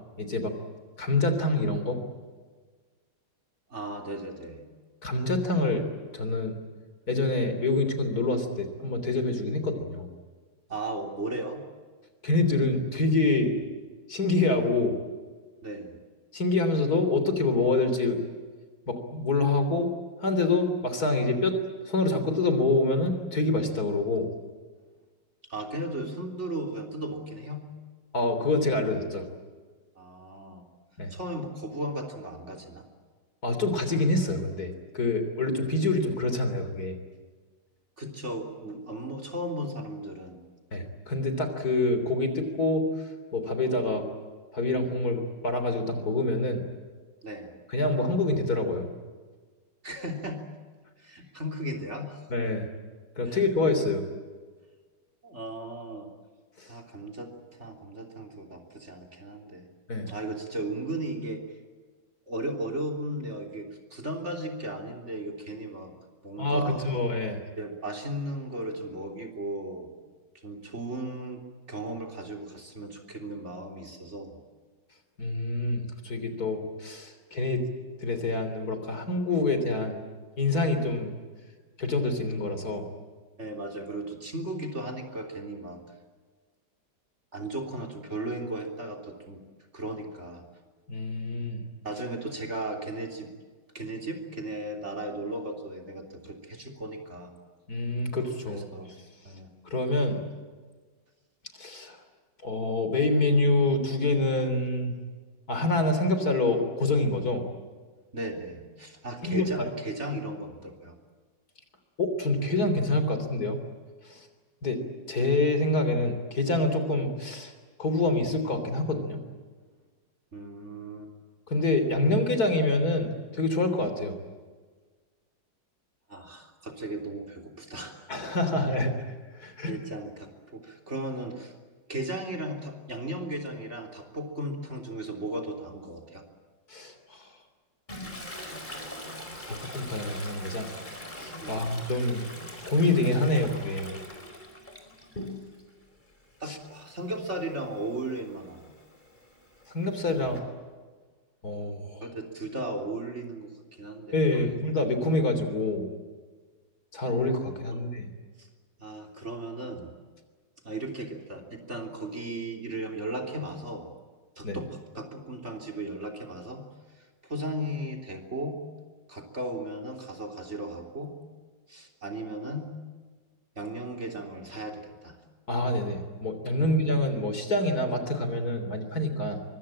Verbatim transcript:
이제 막 감자탕 이런 거? 아, 네네네. 감자탕을 저는 예전에 외국인 친구들 놀러 왔을 때 한번 대접해 주긴 했거든요. 아, 어, 뭐래요? 걔네들은 되게 신기해하고 네. 신기하면서도 어떻게 뭐 먹어야 될지 막 몰라 하고 하는데도 막상 이제 뼈 손으로 잡고 뜯어 먹으면은 되게 맛있다 그러고. 아, 걔네도 손으로 그냥 뜯어 먹긴 해요? 아, 그건 제가 알려줬죠. 아, 네. 처음에 뭐 거부감 같은 거 안 가지나? 아, 좀 가지긴 했어요. 근데 그 원래 좀 비주얼이 좀 그렇잖아요, 그게. 그쵸. 음, 안 먹, 처음 본 사람들은. 네. 근데 딱 그 고기 뜯고 뭐 밥에다가 밥이랑 국물 말아가지고 딱 먹으면은 네. 그냥 뭐 한국인 되더라고요. 한국인데요? 네. 그럼 되게 좋아했어요. 어, 아, 감자탕, 감자탕도 나쁘지 않긴 한데. 네. 아, 이거 진짜 은근히 이게 어려, 어렵네요. 이게 부담 가질 게 아닌데, 이거 괜히 막 아, 그쵸. 뭔가 예. 이제 맛있는 거를 좀 먹이고 좀 좋은 경험을 가지고 갔으면 좋겠는 마음이 있어서. 음, 그쵸. 이게 또 걔네들에 대한 뭐랄까 한국에 대한 인상이 좀 결정될 수 있는 거라서. 네, 맞아요. 그리고 또 친구기도 하니까 괜히 막 안 좋거나 좀 별로인 거 했다가 또 좀 그러니까. 음, 나중에 또 제가 걔네 집, 걔네 집, 걔네 나라에 놀러 가도 얘네가 또 그렇게 해줄 거니까. 음, 그렇죠. 그래서, 네. 그러면 어, 메인 메뉴 두 개는 아, 하나는 삼겹살로 고정인 거죠? 네네. 아, 게장, 삼겹살. 게장 이런 건 어떨까요? 어, 전 게장 괜찮을 것 같은데요. 근데 제 생각에는 게장은 조금 거부감이 있을 것 같긴 하거든요. 음, 근데 양념게장이면은 되게 좋아할 것 같아요. 아, 갑자기 너무 배고프다. 게장, 닭볶. 그러면은 게장이랑 닭, 양념게장이랑 닭볶음탕 중에서 뭐가 더 나은 것 같아요? 닭볶음탕이랑 양념게장. 와, 좀 고민이 되긴 하네요, 그게. 딱 아, 삼겹살이랑 어울릴 만한. 삼겹살이랑, 어, 아, 근데 둘 다 어울리는 것 같긴 예, 한데. 예, 둘 다 매콤해가지고 잘 어울릴 것 같긴 한데. 아, 그러면은 아, 이렇게 하겠다. 일단 거기를 한번 연락해봐서 네. 닭도, 닭볶음탕 집을 연락해봐서 포장이 되고 가까우면은 가서 가지러 가고 아니면은 양념게장을 사야 되겠다. 아, 네네. 뭐, 양념게장은 뭐 시장이나 마트 가면은 많이 파니까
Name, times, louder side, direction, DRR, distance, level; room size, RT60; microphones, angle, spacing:
voice 1, 0.2-0.6 1.0-2.0 5.0-5.9 6.1-6.6 7.1-10.1 12.2-13.6 14.1-14.9 16.3-18.2 18.9-19.9 20.2-21.6 21.9-24.3 28.1-29.2 31.0-31.1 33.4-37.0 40.7-42.9 43.3-44.0 44.5-46.6 47.7-48.9 52.3-52.7 53.2-54.0 56.6-56.7 59.9-60.1 66.4-67.4 75.2-77.6 78.0-80.0 80.4-81.1 81.8-82.9 90.9-91.6 97.7-98.7 99.7-100.2 101.6-102.0 102.4-104.9 105.5-107.4 109.2-109.7 112.0-113.6 114.1-114.2 114.6-114.8 115.1-117.5 117.8-119.2 121.5-124.2 128.1-128.9 129.3-129.7 136.7-137.3 139.5-140.7 141.1-142.2 142.7-143.9 146.5-146.6 149.7-150.4 151.4-152.0 154.1-155.9 156.9-158.1 164.4-164.6 175.5-179.4, left 2 dB, 55° left, 8 dB, 3.9 m, -26 dB
voice 2, 3.7-4.6 10.7-11.6 15.6-16.0 25.5-27.6 30.0-30.6 31.1-32.8 38.0-40.4 47.2-47.5 49.8-50.4 51.0-52.2 53.2-53.5 55.2-56.1 56.7-57.3 57.6-59.6 60.1-61.4 62.3-65.9 66.2-66.9 67.6-69.9 70.4-71.4 71.7-74.4 83.4-85.8 87.3-89.4 89.7-90.4 91.8-93.3 93.7-97.3 98.5-98.9 99.3-99.5 108.1-111.0 120.3-121.1 126.1-128.1 129.7-131.5 131.9-136.2 141.4-141.7 146.4-148.7 152.0-154.5 158.4-158.5 158.8-159.9 160.6-163.9 164.4-166.7 167.2-168.6 169.1-171.1 171.7-172.7 173.6-175.2 176.6-176.7, right 1 dB, 35° right, 2 dB, 3.7 m, -36 dB
Toilet flush, 137.9-145.7 146.1-150.4, left 1 dB, 25° left, 4.9 m, -43 dB
24.5 x 24.5 x 8.8 m, 1.5 s
omnidirectional pair, 1.9 m